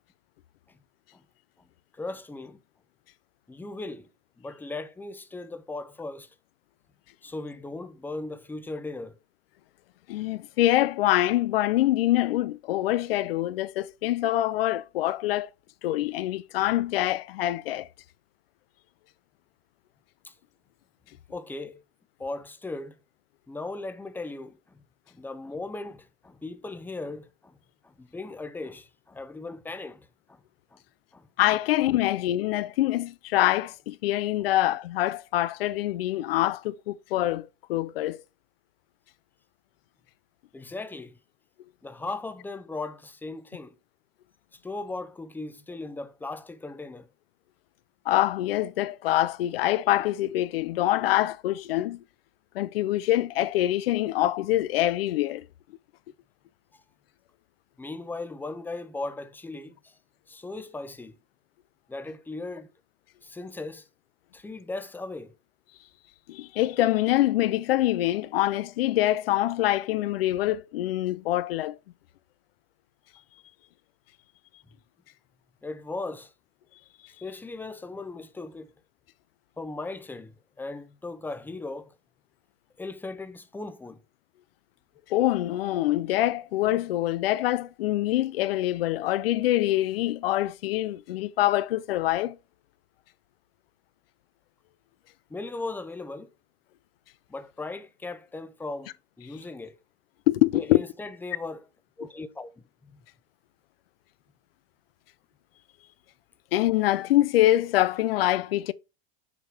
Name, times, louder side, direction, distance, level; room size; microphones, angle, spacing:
voice 1, 1.9-2.6 3.5-4.1 4.4-6.3 7.2-9.2 20.2-20.3 21.3-21.8 22.2-23.0 23.5-27.6 27.8-30.4 30.7-30.8 31.1-31.3 40.5-41.2 41.8-43.8 44.6-47.1 57.8-60.0 60.3-61.2 61.9-62.7 63.2-63.9 64.3-65.4 75.6-76.3 77.2-78.7 79.6-81.9 82.8-84.0 95.3-96.3 97.3-99.8 100.5-101.6 102.0-102.5 102.8-103.0, left 2 dB, 5° left, 0.7 m, -38 dB
voice 2, 10.1-15.5 15.8-17.9 31.4-38.2 48.1-52.0 52.5-55.4 66.3-71.8 85.1-92.4 100.3-100.8 106.5-108.7, left 15 dB, 85° left, 0.6 m, -25 dB
6.1 x 5.5 x 4.4 m
supercardioid pair, 120°, 29 cm